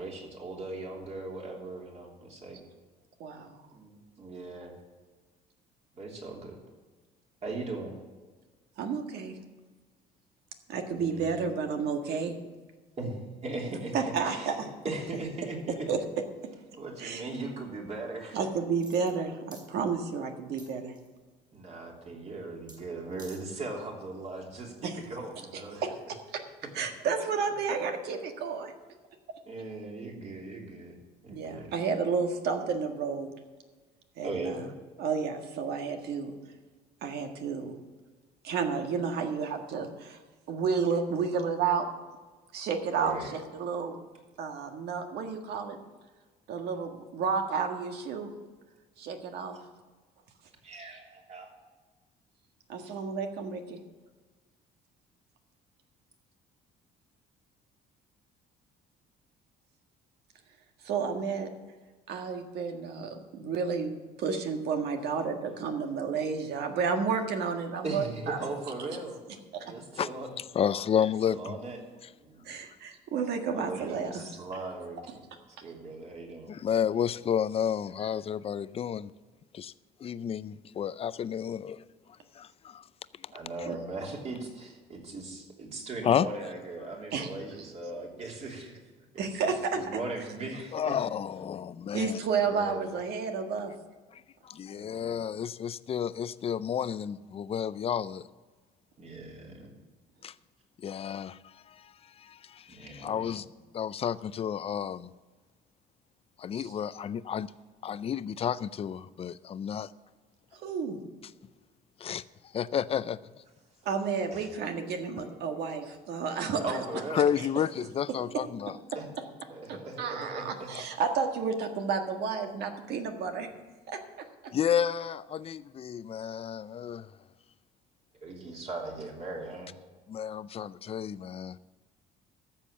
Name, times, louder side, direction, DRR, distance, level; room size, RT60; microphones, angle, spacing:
voice 1, 0.0-2.6 3.7-4.7 5.9-6.6 7.4-7.9 10.9-11.4 13.0-13.2 13.4-14.5 14.8-15.9 16.7-18.4 20.6-20.8 21.5-25.8 29.4-30.9 31.2-31.7 34.2-34.7 43.0-43.3 50.6-51.5 67.8-69.2 69.6-70.3 71.3-71.8 72.2-72.5 73.5-75.2 75.6-76.5 83.3-88.7 89.1-89.2 89.7-91.0 92.4-92.9 94.7-95.2 99.0-99.7 102.7-103.3 106.5-106.8 114.3-114.5 116.6-117.3 118.9-119.0 119.5-120.7 128.2-129.7, right 2 dB, 40° right, -1 dB, 3.3 m, -39 dB
voice 2, 3.2-3.6 8.8-9.4 10.7-12.4 13.9-14.7 15.7-16.0 17.0-17.3 18.3-20.9 24.8-24.9 25.8-26.4 26.7-28.7 31.3-33.3 34.2-34.6 35.0-36.3 37.0-37.8 38.4-40.2 40.5-41.9 42.5-44.0 44.4-45.8 46.5-48.3 49.0-49.6 52.7-53.8 60.8-61.5 62.1-63.9 64.2-68.5 69.5-69.7 72.4-74.2 83.7-83.8 87.1-87.3 89.2-90.0 91.9-93.7 110.5-111.0 113.9-116.8 119.7-123.5 123.9-124.0, right 5 dB, 75° right, 5 dB, 1.7 m, -31 dB
sound 1, 18.8-19.2 19.5-19.7 20.6-21.2 22.7-22.8 23.1-23.4 23.8-23.9, right 2 dB, 25° right, 3.6 m, -51 dB
voice 3, 70.5-71.6 72.0-72.1 76.5-79.1 79.5-79.7 80.0-82.9 83.1-83.3 83.6-83.7 86.0-86.3 90.7-92.2 94.1-98.3 100.2-100.4 100.8-103.5 103.7-105.1 106.4-107.5 107.8-109.9 112.0-113.4 117.1-118.8 124.5-127.1 130.1-131.6, left 8 dB, 35° left, 17 dB, 0.4 m, -31 dB
13.0 x 7.2 x 7.3 m, 1.3 s
cardioid pair, 110°, 17 cm